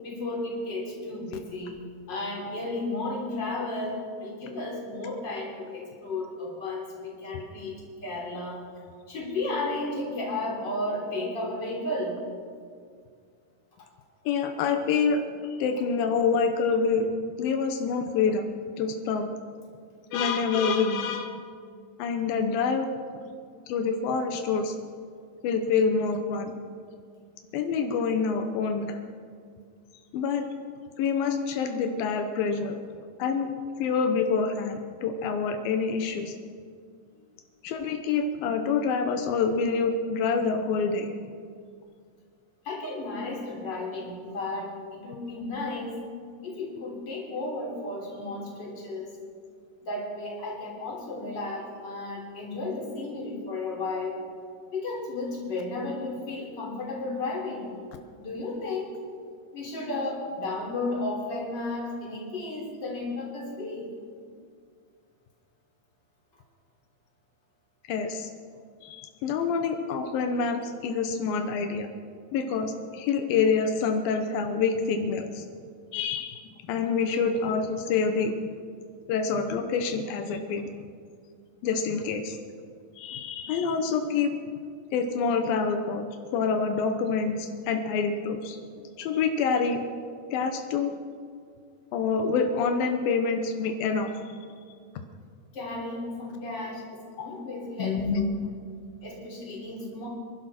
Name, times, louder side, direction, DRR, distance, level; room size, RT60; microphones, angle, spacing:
voice 1, 0.0-7.7 8.0-8.6 9.1-12.2 13.8-13.9 42.6-46.0 46.4-49.1 49.8-54.2 54.7-57.8 58.2-58.9 59.5-63.9 95.5-98.2 99.0-100.1, left 2 dB, 30° left, -3 dB, 3.8 m, -33 dB
voice 2, 14.3-15.2 15.6-17.1 17.4-18.5 18.8-19.3 20.1-21.3 22.0-22.9 23.7-24.8 25.4-26.5 27.5-29.0 30.1-30.5 31.0-32.8 33.2-36.4 37.6-41.1 67.9-68.3 68.8-71.9 72.3-75.4 75.9-78.3 79.1-80.7 81.6-82.4 83.0-84.3 84.9-86.0 86.3-88.6 89.0-89.8 90.3-90.9 91.9-94.4 97.8-98.5, left 5 dB, 85° left, 6 dB, 2.7 m, -27 dB
27.0 x 11.5 x 4.3 m, 2.1 s
omnidirectional pair, 4.1 m